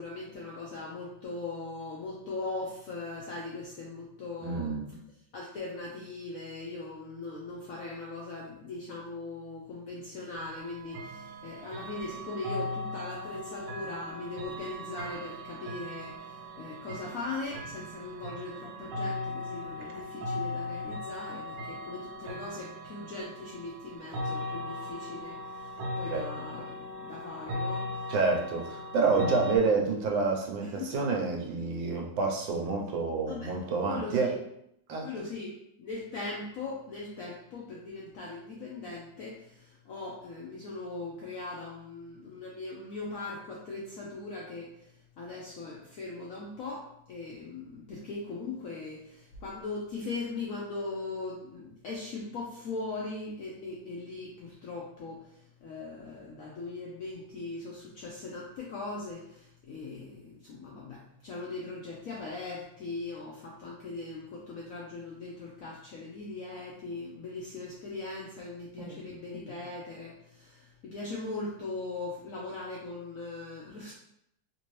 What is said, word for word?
Sicuramente è una cosa molto, molto off, sai, di queste molto mm. alternative. Io no, non farei una cosa, diciamo, convenzionale, quindi eh, alla fine, siccome io ho tutta l'attrezzatura, mi devo organizzare per capire eh, cosa fare senza coinvolgere troppa gente, così non è difficile da realizzare, perché come tutte le cose più gente ci metti in mezzo, più difficile poi da, da fare, no? Certo, però già avere tutta la strumentazione è un passo molto, Vabbè, molto avanti. Quello sì, eh. quello sì. Nel tempo, nel tempo per diventare indipendente ho, eh, mi sono creata un, una mia, un mio parco attrezzatura che adesso è fermo da un po', eh, perché comunque quando ti fermi, quando esci un po' fuori e, e- e lì purtroppo eh, dal duemilaventi sono successe tante cose e insomma vabbè, c'erano dei progetti aperti, ho fatto anche de- un cortometraggio dentro il carcere di Rieti, bellissima esperienza che mi piacerebbe ripetere. Mi piace molto lavorare con eh,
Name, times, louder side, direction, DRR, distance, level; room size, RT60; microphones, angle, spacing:
voice 1, 0.0-4.8 5.3-27.9 30.6-30.9 33.3-33.5 33.9-34.4 35.0-44.7 45.2-55.3 55.6-73.9, left 3 dB, 75° left, -3 dB, 0.7 m, -40 dB
voice 2, 4.4-5.0 26.1-26.3 28.1-34.4 34.9-35.1 68.8-68.9, right 4 dB, 90° right, 1 dB, 1.4 m, -28 dB
sound 1, 10.3-29.6, left 1 dB, 75° right, 1.2 m, -38 dB
3.4 x 2.6 x 3.0 m, 0.75 s
omnidirectional pair, 2.0 m